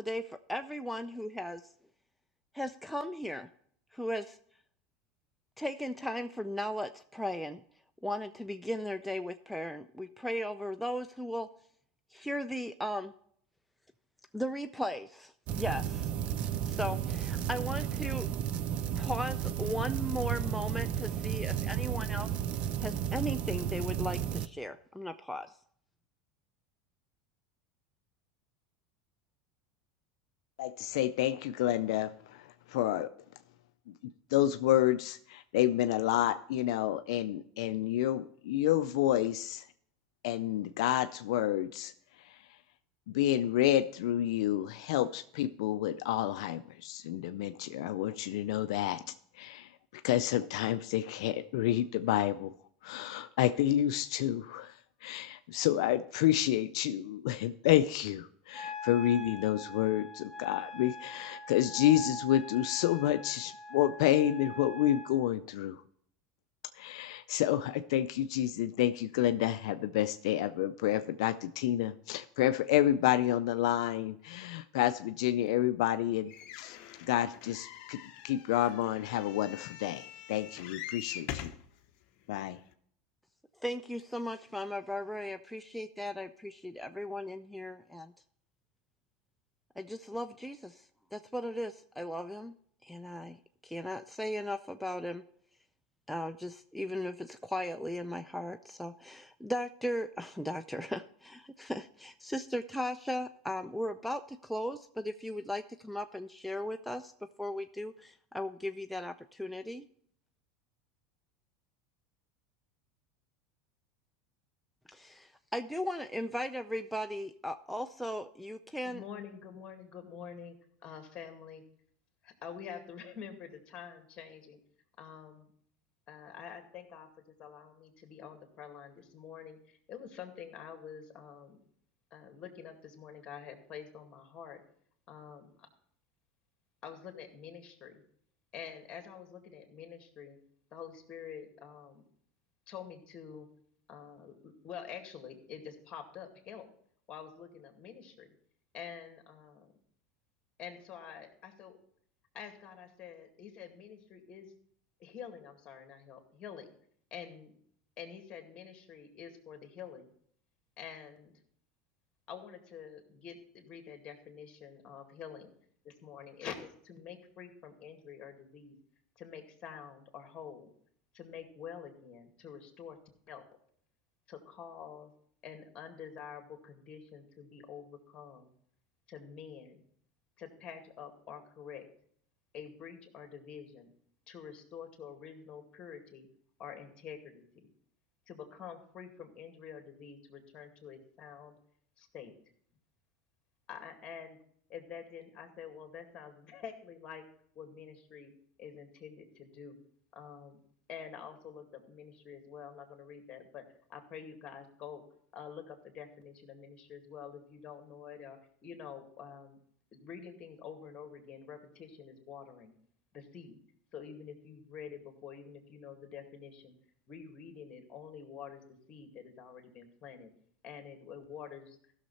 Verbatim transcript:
Today for everyone who has has come here, who has taken time for Now Let's Pray and wanted to begin their day with prayer. And we pray over those who will hear the um the replays. Yes. So I want to pause one more moment to see if anyone else has anything they would like to share. I'm going to pause. I'd like to say thank you, Glenda, for those words. They've been a lot, you know, and and your your voice and God's words being read through you helps people with Alzheimer's and dementia. I want you to know that, because sometimes they can't read the Bible like they used to. So I appreciate you and thank you for reading those words of God, because Jesus went through so much more pain than what we're going through. So I thank you, Jesus. Thank you, Glenda. Have the best day ever. Prayer for Doctor Tina. Prayer for everybody on the line. Pastor Virginia, everybody. And God, just keep your arm on. Have a wonderful day. Thank you. We appreciate you. Bye. Thank you so much, Mama Barbara. I appreciate that. I appreciate everyone in here. And I just love Jesus. That's what it is. I love him. And I cannot say enough about him. Uh, just even if it's quietly in my heart. So, Doctor, Doctor, Sister Tasha, um, we're about to close, but if you would like to come up and share with us before we do, I will give you that opportunity. I do want to invite everybody. Uh, also, you can. Good morning, good morning, good morning, uh, family. Uh, we have to remember the time changing. Um, Uh, I, I thank God for just allowing me to be on the prayer line this morning. It was something I was um, uh, looking up this morning, God had placed on my heart. Um, I was looking at ministry. And as I was looking at ministry, the Holy Spirit um, told me to, uh, well, actually, it just popped up, help, while I was looking up ministry. And uh, and so I, I said, I asked God, I said, he said, ministry is healing, I'm sorry, not help, healing. And and he said ministry is for the healing. And I wanted to get read that definition of healing this morning. It is to make free from injury or disease, to make sound or whole, to make well again, to restore to health, to cause an undesirable condition to be overcome, to mend, to patch up or correct, a breach or division, to restore to original purity or integrity, to become free from injury or disease, to return to a sound state. I, and if that didn't, I said, well, that sounds exactly like what ministry is intended to do. Um, and I also looked up ministry as well. I'm not going to read that, but I pray you guys go uh, look up the definition of ministry as well if you don't know it, or, you know, um, reading things over and over again. Repetition is watering the seed. So even if you've read it before, even if you know the definition, rereading it only waters the seed that has already been planted, and it, it waters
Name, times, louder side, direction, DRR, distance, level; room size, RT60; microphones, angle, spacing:
voice 1, 0.0-1.6 2.5-3.5 3.9-4.4 5.6-7.6 8.0-11.5 12.1-13.1 14.3-15.3 15.6-16.1 16.6-18.3 19.0-22.3 22.8-25.5 83.6-88.1 89.8-90.8 91.1-92.5 92.8-93.4 93.6-95.2 96.1-107.1 107.4-109.9 114.9-119.0, equal, ahead, 7 dB, 0.4 m, -37 dB
sound 1, 15.5-24.5, right 9 dB, 45° right, 0.5 m, -33 dB
voice 2, 30.6-33.1 34.3-39.6 40.2-41.9 43.1-49.0 49.4-52.5 52.8-54.7 55.0-65.8 66.8-76.8 77.1-78.0 78.2-81.5 82.3-82.6, left 13 dB, 80° left, 11 dB, 0.4 m, -29 dB
Wind instrument woodwind instrument, 58.5-65.1, left 1 dB, 20° right, 4.4 m, -43 dB
sound 2, 76.3-81.7 82.4-82.5 82.7-82.8, left 12 dB, 60° left, 0.8 m, -44 dB
voice 3, 118.8-120.6 120.8-121.6 122.2-124.6 125.0-125.5 126.1-127.1 127.4-131.6 132.1-134.6 135.1-135.7 136.8-138.0 138.5-140.4 140.7-142.0 142.7-143.5 143.9-146.7 147.1-148.3 148.7-149.7 150.6-151.8 152.3-154.5 155.0-156.7 157.1-157.5 158.0-160.1 160.8-161.3 162.3-165.5 165.8-168.8 169.2-170.7 171.1-173.0 173.3-173.5 174.3-175.1 175.4-178.5 179.1-179.8 180.4-181.9 182.5-183.9 184.3-186.3 186.6-187.7 188.3-191.5 192.0-192.3 193.7-194.4 194.7-197.2 197.6-198.3 198.6-199.8 200.1-200.6 200.9-203.6 203.9-205.0 205.3-209.6 209.9-212.7 213.1-213.6 213.9-216.7 217.1-220.3 220.6-221.8, left 8 dB, 40° left, 5 dB, 2.2 m, -47 dB
14.5 x 6.5 x 4.1 m, 0.63 s
supercardioid pair, 110°, 3 cm